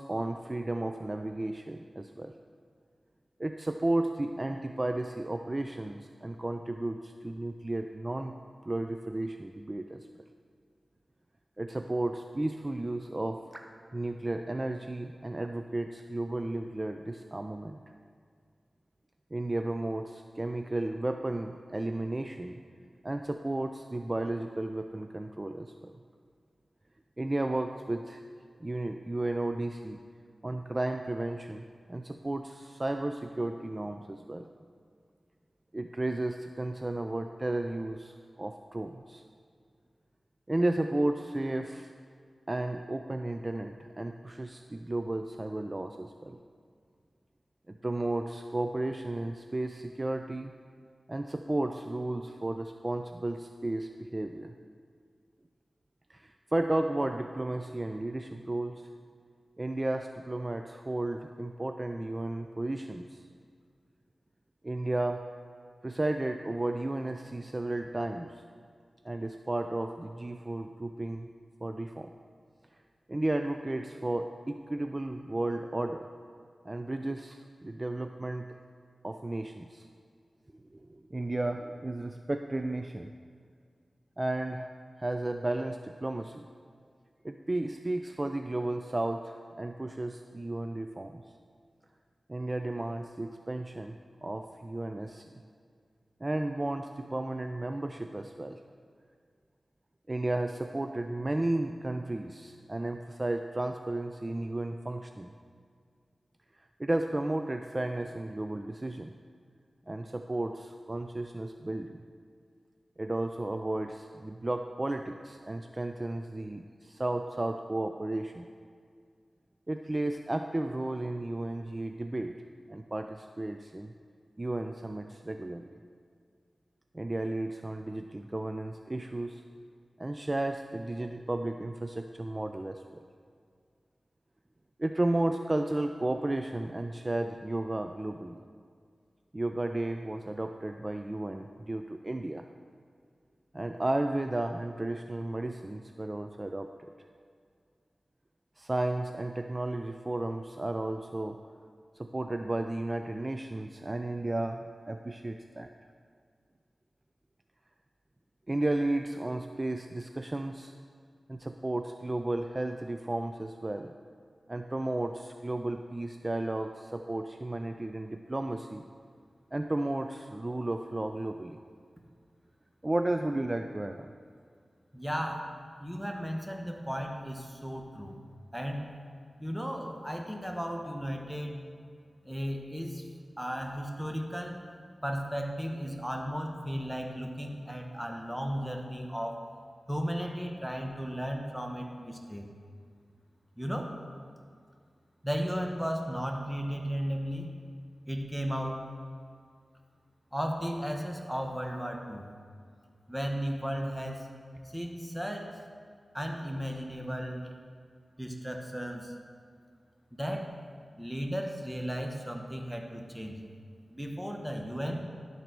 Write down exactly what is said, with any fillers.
on freedom of navigation as well. It supports the anti piracy operations and contributes to nuclear non proliferation debate as well. It supports peaceful use of nuclear energy and advocates global nuclear disarmament. India promotes chemical weapon elimination and supports the biological weapon control as well. India works with U N O D C on crime prevention and supports cybersecurity norms as well. It raises the concern about terror use of drones. India supports safe and open internet and pushes the global cyber laws as well. It promotes cooperation in space security and supports rules for responsible space behavior. If I talk about diplomacy and leadership roles, India's diplomats hold important U N positions. India presided over U N S C several times and is part of the G four grouping for reform. India advocates for equitable world order and bridges the development of nations. India is a respected nation and has a balanced diplomacy. It pe- speaks for the global south and pushes the U N reforms. India demands the expansion of U N S C and wants the permanent membership as well. India has supported many countries and emphasized transparency in U N functioning. It has promoted fairness in global decision and supports consciousness building. It also avoids the bloc politics and strengthens the South South cooperation. It plays active role in U N G A debate and participates in U N summits regularly. India leads on digital governance issues and shares the digital public infrastructure model as well. It promotes cultural cooperation and shares yoga globally. Yoga Day was adopted by U N due to India, and Ayurveda and traditional medicines were also adopted. Science and technology forums are also supported by the United Nations, and India appreciates that. India leads on space discussions and supports global health reforms as well, and promotes global peace dialogues, supports humanitarian diplomacy, and promotes rule of law globally. What else would you like to add on? Yeah, you have mentioned the point is so true. And you know, I think about United eh, is a historical perspective is almost feel like looking at a long journey of humanity trying to learn from its mistake. You know, the U N was not created randomly. It came out of the ashes of World War two, when the world has seen such unimaginable destructions that leaders realized something had to change. Before the U N,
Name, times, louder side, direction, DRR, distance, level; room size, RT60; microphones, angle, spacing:
voice 1, 0.0-2.3 3.4-8.3 8.7-10.1 11.6-17.8 19.3-22.6 23.0-25.9 27.2-28.2 28.6-30.0 30.4-31.6 31.9-34.5 35.7-39.2 40.5-41.9 42.5-46.4 47.8-50.5 51.1-54.5 56.1-58.9 59.6-63.2 64.6-65.2 65.8-68.3 69.0-71.3 71.6-72.1 73.1-76.1 76.7-78.5 79.0-79.8 80.7-83.1 84.2-84.7 85.0-86.5 87.2-91.2 92.3-95.3 96.2-98.6 100.1-105.3 106.6-109.1 109.9-112.0 113.0-118.4 119.7-122.3 122.7-123.9 124.4-125.7 126.9-129.4 130.0-132.8 134.8-138.4 139.3-142.4 143.5-146.7 148.6-151.4 152.0-155.7 158.5-160.7 161.3-163.9 164.5-168.8 169.5-171.6 172.8-174.1, right 2 dB, 35° right, 6 dB, 0.3 m, -33 dB
voice 2, 174.9-175.5 175.8-178.2 178.5-178.9 179.4-181.6 182.2-183.0 183.4-184.6 185.0-189.5 189.9-192.5 193.6-193.9 195.2-197.5 198.1-198.8 200.3-202.3 203.1-204.3 204.7-205.5 206.1-207.4 208.2-209.1 210.1-210.5 211.0-213.4 213.9-215.0, equal, 5° right, 2 dB, 1.1 m, -35 dB
12.0 x 4.0 x 4.6 m, 2.1 s
cardioid pair, 45°, 0 cm